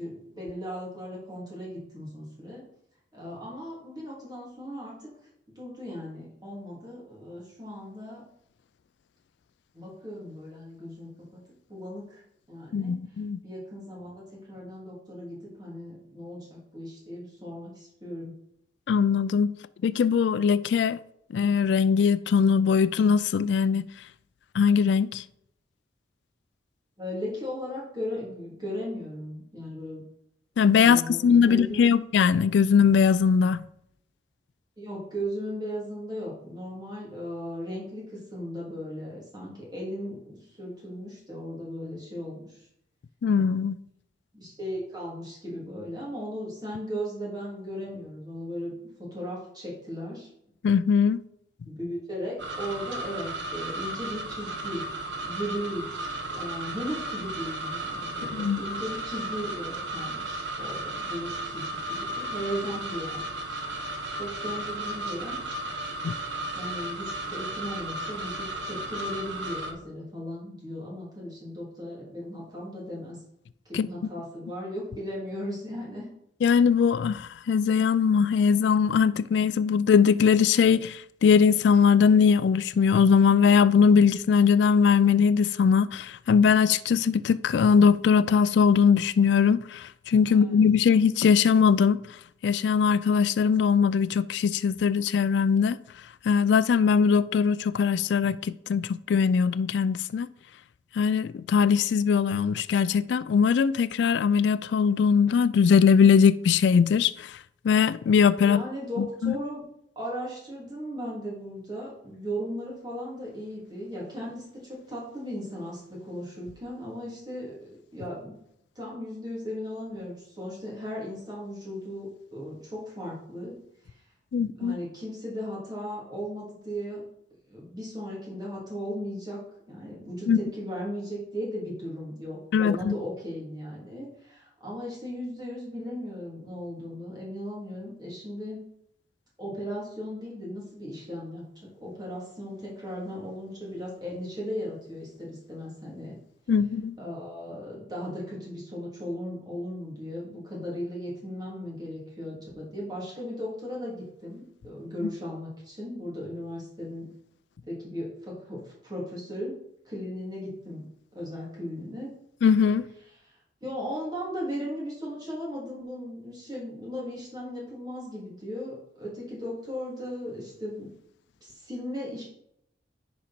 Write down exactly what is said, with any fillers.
belirli ağırlıklarla kontrole gittim uzun süre. Ama bir noktadan sonra artık durdu yani. Olmadı. Şu anda bakıyorum böyle hani gözümü kapatıp bulanık yani. Bir yakın zamanda tekrardan doktora gidip hani ne olacak bu iş diye bir sormak istiyorum. Anladım. Peki bu leke e, rengi, tonu, boyutu nasıl? Yani hangi renk? Leke olarak göre, göremiyorum. Yani böyle Yani beyaz parmağımla kısmında bir leke göremiyorum. yok yani gözünün beyazında. Yok, gözümün beyazında yok. Normal e, renkli kısımda böyle sanki elin sürtülmüş de orada böyle şey olmuş. Hmm. Bir şey kalmış gibi böyle ama onu sen gözle ben göremiyoruz. Onu böyle fotoğraf çektiler Hı hı. büyüterek. Orada evet böyle ince bir çizgi, gri, e, bulut gibi diyeyim yani. Böyle ince bir çizgi böyle kalmış orada. Bulut çizgisi gibi. Heyecan diyor. Doktora gidince yani düşük eğitim olmasa vücut tepki verebiliyor mesela falan diyor. Ama tabii şimdi doktor evet benim hatam da demez. Kimin hatası var yok bilemiyoruz yani. Yani bu hezeyan mı, heyecan mı artık neyse bu dedikleri şey diğer insanlarda niye oluşmuyor o zaman veya bunun bilgisini önceden vermeliydi sana. Yani ben açıkçası bir tık e, doktor hatası olduğunu düşünüyorum. Çünkü böyle bir şey hiç yaşamadım. Yaşayan arkadaşlarım da olmadı. Birçok kişi çizdirdi çevremde. E, Zaten ben bu doktoru çok araştırarak gittim. Çok güveniyordum kendisine. Yani talihsiz bir olay olmuş gerçekten. Umarım tekrar ameliyat olduğunda düzelebilecek bir şeydir. Ve bir operasyon. Yani doktoru araştırdım ben de burada. Yorumları falan da iyiydi. Ya kendisi de çok tatlı bir insan aslında konuşurken ama işte ya tam yüzde yüz emin olamıyorum. Sonuçta her insan vücudu e, çok farklı. Hı hı. Hani kimse de hata olmadı diye e, bir sonrakinde hata olmayacak. Yani vücut tepki vermeyecek diye de bir durum yok. Evet. Ona da okeyim yani. Ama işte yüzde yüz bilemiyorum ne olduğunu, emin olamıyorum. E şimdi operasyon değil de nasıl bir işlem yapacak? Operasyon tekrardan olunca biraz endişe de yaratıyor ister istemez hani. Hı hı. Aa, daha da kötü bir sonuç olur, olur mu diyor. Bu kadarıyla yetinmem mi gerekiyor acaba diye. Başka bir doktora da gittim e, görüş almak için. Burada üniversitedeki bir fak- profesörün kliniğine gittim, özel kliniğine. Hı hı. Yo, ondan da verimli bir sonuç alamadım. Bun, şey, buna bir işlem yapılmaz gibi diyor. Öteki doktor da işte bu silme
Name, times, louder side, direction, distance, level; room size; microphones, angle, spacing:
voice 1, 0.0-2.6 3.1-5.1 5.5-8.2 9.7-11.1 11.7-12.2 12.5-13.0 13.4-18.3 27.0-30.0 30.8-32.0 34.8-38.0 38.3-42.7 44.3-50.3 51.7-54.8 55.2-55.9 56.3-61.6 61.9-63.2 63.5-65.4 66.3-73.2 73.7-76.1 90.3-90.6 108.4-109.6 109.9-118.4 118.7-123.6 124.3-127.0 127.5-129.4 129.7-138.6 139.4-141.4 141.8-146.1 147.0-157.1 157.6-159.5 159.8-160.8 161.1-162.1 162.8-163.3 163.6-170.9 171.4-172.2, equal, 20° right, 3.2 m, -37 dB
voice 2, 12.7-13.4 18.9-19.5 19.8-21.0 21.3-23.9 24.5-25.2 30.6-33.6 43.2-43.8 50.6-51.2 58.2-58.6 66.0-66.1 73.7-73.9 76.4-92.0 92.4-95.8 96.2-100.3 100.9-107.4 107.6-108.6 109.0-109.4 124.3-124.8 130.3-130.4 132.5-132.9 146.5-147.0 162.4-162.9, left 6 dB, 75° left, 0.3 m, -21 dB
sound 1, 52.4-69.7, right 1 dB, 80° right, 1.2 m, -34 dB
10.0 x 5.1 x 4.5 m
head